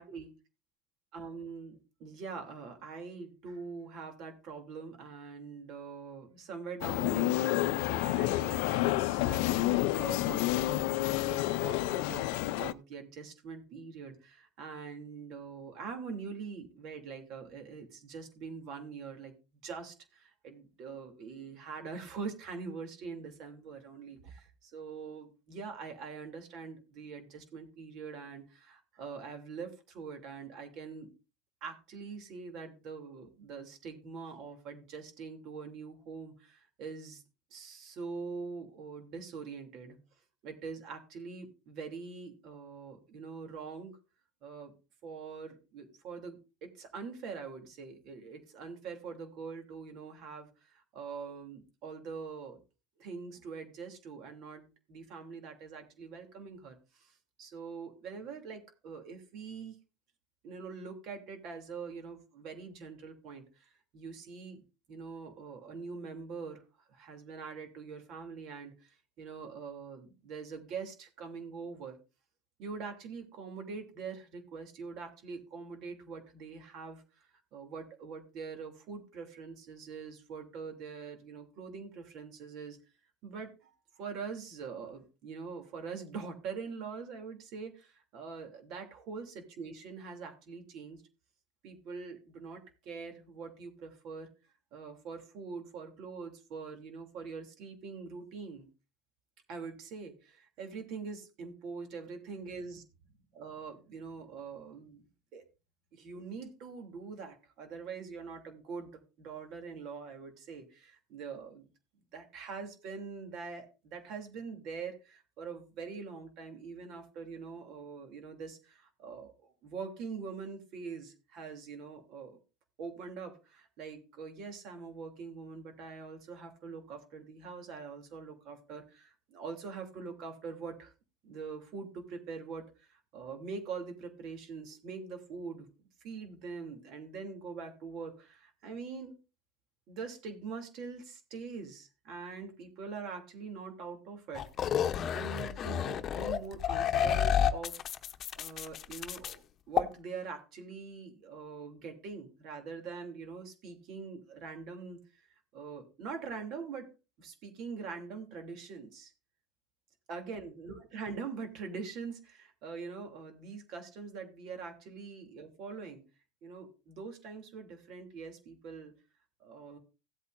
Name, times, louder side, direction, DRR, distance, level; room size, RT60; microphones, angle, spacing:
voice 1, 0.0-0.3 1.1-19.3 19.6-31.1 31.6-37.2 37.5-40.0 40.4-44.0 44.4-44.7 45.0-52.6 53.0-59.7 60.4-64.6 64.9-66.6 66.9-72.0 72.6-82.8 83.2-91.0 91.6-94.3 94.7-98.7 99.5-102.8 103.3-105.0 105.3-105.4 105.9-111.7 112.1-122.4 122.8-130.9 131.2-135.7 136.0-139.1 139.9-147.8 148.4-149.4 149.7-155.0 155.5-156.9 157.2-159.1 160.1-166.0 166.4-168.9 169.4-169.8, right 5 dB, 60° right, 5 dB, 3.0 m, -44 dB
sound 1, 6.8-12.7, left 16 dB, 75° left, 0.5 m, -29 dB
sound 2, 144.4-149.4 149.8-149.9, left 9 dB, 45° left, 0.8 m, -30 dB
16.0 x 8.4 x 2.6 m, 0.30 s
supercardioid pair, 95°, 0 cm